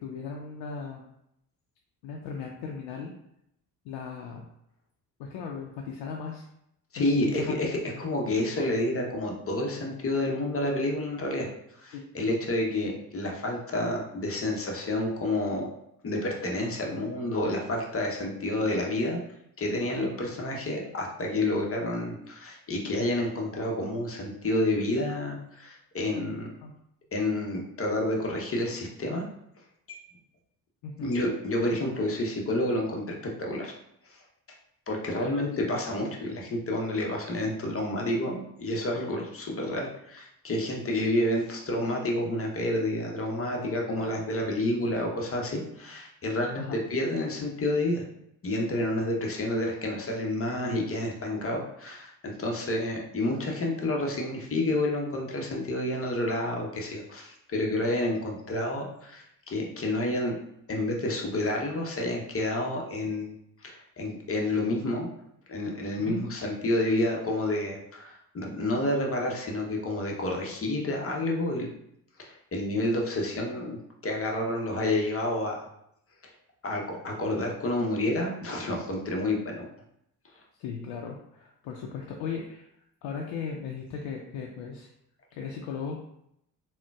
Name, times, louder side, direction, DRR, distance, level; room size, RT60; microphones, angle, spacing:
voice 1, 0.0-1.1 2.0-3.1 3.8-4.5 5.2-6.4 7.0-7.6 11.9-12.0 26.6-26.7 30.8-31.1 35.2-35.8 46.6-46.8 66.0-66.2 80.6-82.7 83.0-84.9 85.3-86.0, left 6 dB, 65° left, 0 dB, 0.6 m, -37 dB
voice 2, 6.9-11.5 11.8-15.7 16.0-19.2 19.6-26.5 27.1-29.2 29.9-30.0 31.0-33.7 34.0-34.2 34.9-48.1 48.4-60.4 60.7-63.3 63.6-65.1 65.5-71.7 72.2-73.8 74.0-75.7 76.6-79.7, left 1 dB, 25° left, 0 dB, 0.8 m, -29 dB
3.6 x 2.2 x 2.3 m, 0.76 s
hypercardioid pair, 50°, 50 cm